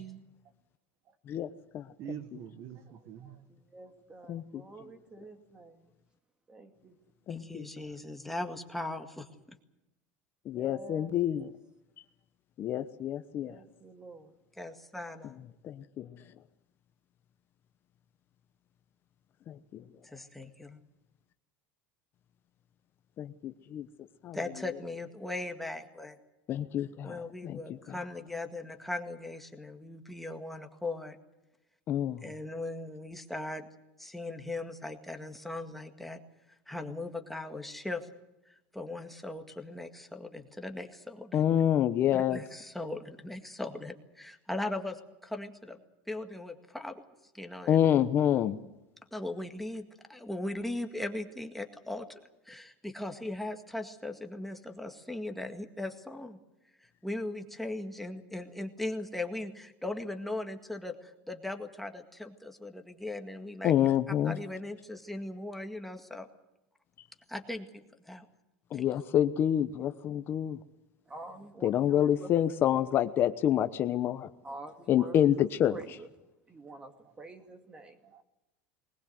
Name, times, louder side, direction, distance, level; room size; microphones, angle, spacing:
voice 1, 1.3-1.9 4.3-4.6 7.3-7.7 10.4-11.5 12.6-13.6 15.6-16.2 19.5-19.8 23.2-23.9 24.2-24.4 26.5-28.0 31.9-32.3 41.3-42.4 47.7-48.6 63.6-64.4 68.7-70.6 71.6-74.3 74.9-75.8, left 10 dB, 35° left, 0.9 m, -28 dB
voice 2, 2.0-3.5 4.2-4.5 78.0-78.2, right 10 dB, 45° right, 1.7 m, -45 dB
voice 3, 3.5-5.9 6.5-6.9 10.5-11.5 13.4-14.4 71.1-72.3 74.4-76.1 76.5-78.0, right 2 dB, 15° right, 2.6 m, -48 dB
voice 4, 7.3-9.6 14.6-15.4 20.0-20.8 24.3-26.2 27.0-31.2 32.2-33.7 34.0-36.2 36.7-38.1 38.5-41.4 42.1-45.8 46.1-47.0 47.3-47.8 49.1-56.4 56.8-63.7 64.2-66.3 67.3-68.3 68.7-68.9, left 2 dB, ahead, 1.9 m, -39 dB
21.5 x 20.0 x 7.8 m
supercardioid pair, 145°, 6 cm